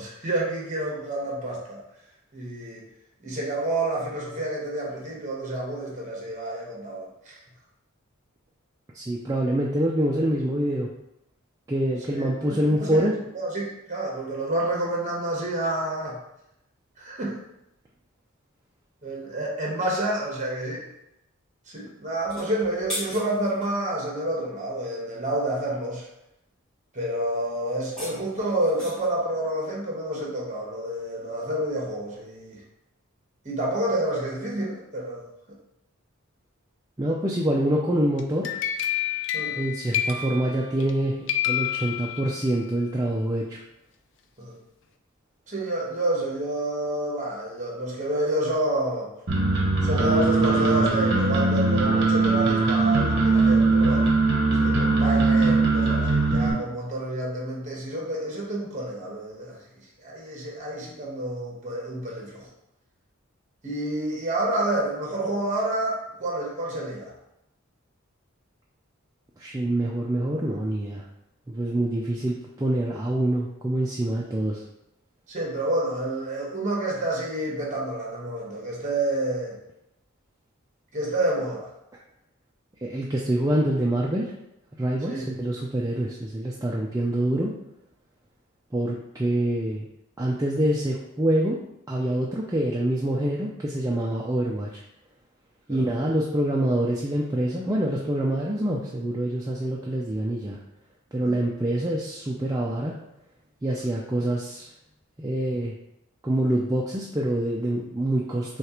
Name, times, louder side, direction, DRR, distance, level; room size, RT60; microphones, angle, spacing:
voice 1, 0.0-1.8 2.3-2.8 3.2-7.4 12.1-16.2 17.0-17.4 19.0-20.8 21.7-26.1 26.9-32.6 33.4-35.2 39.3-39.5 44.4-44.5 45.5-49.1 49.8-54.1 54.6-59.6 60.0-62.5 63.6-67.1 75.3-79.5 80.9-81.7 85.1-85.3 95.7-95.8 101.2-101.4 104.2-104.3, right 1 dB, 35° right, -3 dB, 1.1 m, -29 dB
voice 2, 8.9-10.9 11.7-13.1 37.0-38.6 39.6-43.6 69.4-71.0 71.5-74.6 82.8-84.3 84.8-87.5 88.7-89.9 90.2-91.6 91.9-94.8 95.7-100.6 101.1-102.9 103.6-104.7 105.2-105.7 106.2-108.6, right 1 dB, 15° right, -4 dB, 0.4 m, -26 dB
sound 1, 22.2-23.7 27.7-29.2, equal, 5° left, 1.4 m, -37 dB
sound 2, 38.2-41.0 41.3-42.6, left 11 dB, 55° left, 0.4 m, -29 dB
sound 3, 49.3-56.5, right 3 dB, 50° right, 0.9 m, -21 dB
6.3 x 2.4 x 3.0 m, 0.84 s
head